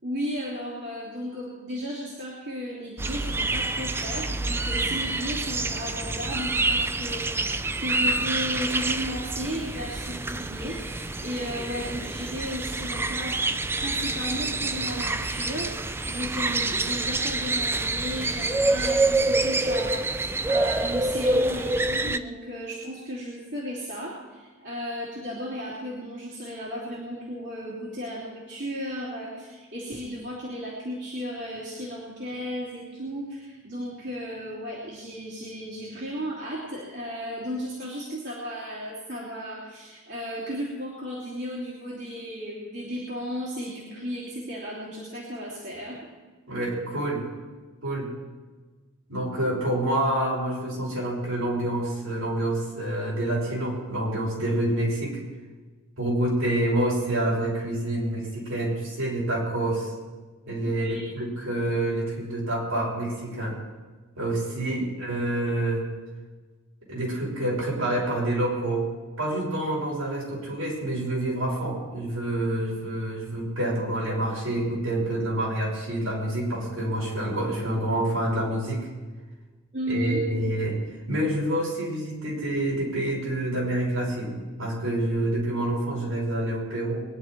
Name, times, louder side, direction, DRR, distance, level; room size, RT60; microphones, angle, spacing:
voice 1, 0.0-13.4 13.7-46.1 60.8-61.1 64.8-65.0 79.7-80.2, equal, 55° right, -7 dB, 3.1 m, -34 dB
sound 1, 3.0-22.2, right 2 dB, 10° right, 0.3 m, -27 dB
voice 2, 46.5-47.3 47.8-48.1 49.1-55.2 56.0-59.9 60.5-63.6 64.2-65.8 66.9-68.9 69.2-78.9 79.9-80.8 81.1-87.0, right 1 dB, 80° right, -4 dB, 5.6 m, -27 dB
21.5 x 11.0 x 4.6 m, 1.3 s
head